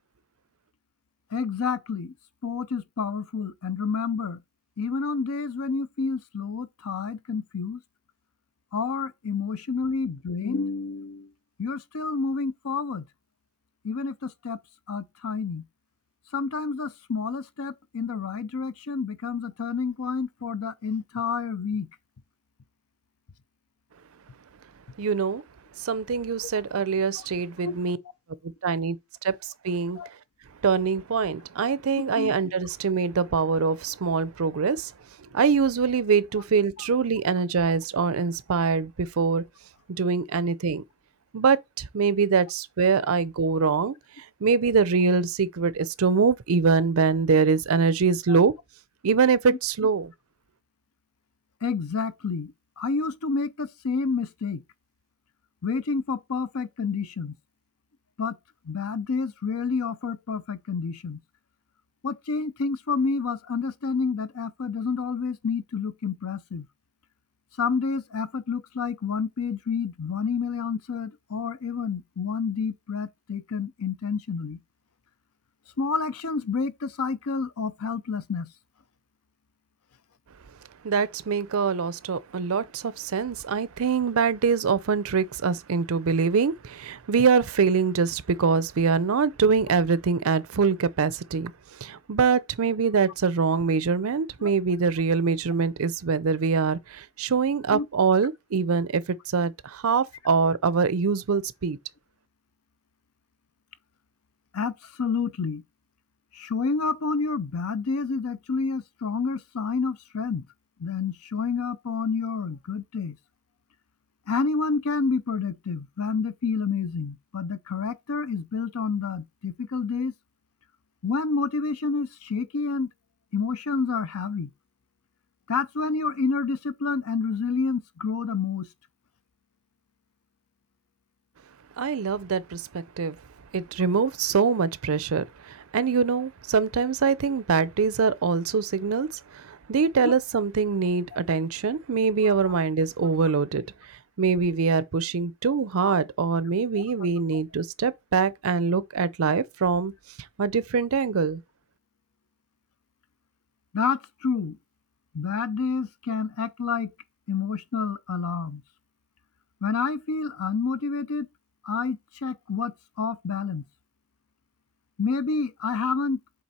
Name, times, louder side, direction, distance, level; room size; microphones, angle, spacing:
voice 1, 1.3-2.1 2.4-4.4 4.8-7.8 8.7-11.3 11.6-13.1 13.8-14.6 14.9-15.6 16.3-21.9 27.6-27.7 30.0-30.1 32.1-32.3 36.8-36.9 48.3-48.4 49.5-49.6 51.6-54.6 55.6-57.3 58.2-58.4 58.6-61.2 62.0-66.7 67.6-74.6 75.8-78.5 94.4-94.5 97.7-97.9 104.5-105.6 106.3-110.4 110.8-113.2 114.3-120.1 121.0-122.9 123.3-124.5 125.5-128.7 140.0-140.1 142.2-142.4 153.7-154.6 155.1-156.9 157.3-158.6 159.6-161.3 161.6-163.7 165.0-166.2, left 5 dB, 85° left, 0.6 m, -29 dB
voice 2, 25.0-25.4 25.8-28.0 28.6-29.0 29.2-29.3 29.6-30.0 30.6-34.9 35.2-39.4 39.9-40.8 41.3-43.9 44.4-48.5 49.0-50.1 80.8-91.5 91.8-101.8 131.8-133.2 133.5-143.6 144.2-149.9 150.4-151.4, right 5 dB, 80° right, 0.5 m, -24 dB
7.7 x 3.3 x 4.2 m
head